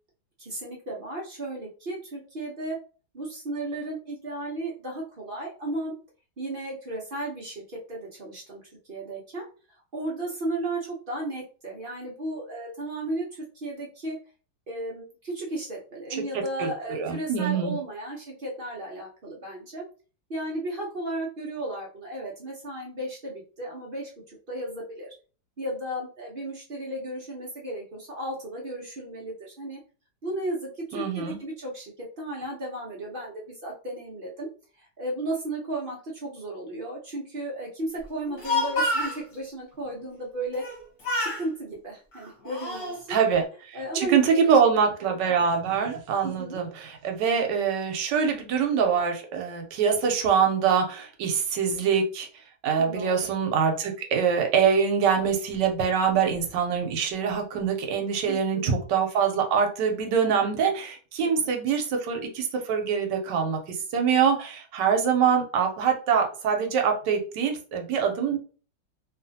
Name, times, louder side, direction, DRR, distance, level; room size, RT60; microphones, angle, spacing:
voice 1, 0.4-2.8 3.1-5.9 6.4-8.6 8.9-9.5 9.9-14.2 14.7-19.9 20.3-25.1 25.6-29.8 30.2-34.5 34.8-40.6 41.2-43.2 43.7-44.2 44.4-44.5 45.0-45.8 46.2-46.6 52.8-53.3 58.3-58.8, right 1 dB, 50° right, -3 dB, 0.6 m, -34 dB
voice 2, 16.6-17.7 30.9-31.4 43.1-52.3 52.6-68.4, right 6 dB, 85° right, 3 dB, 1.3 m, -24 dB
Speech, 38.2-39.2 40.5-40.8 41.0-41.4 42.1-43.0, left 2 dB, 45° left, 1.3 m, -28 dB
2.9 x 2.4 x 2.6 m, 0.37 s
omnidirectional pair, 1.8 m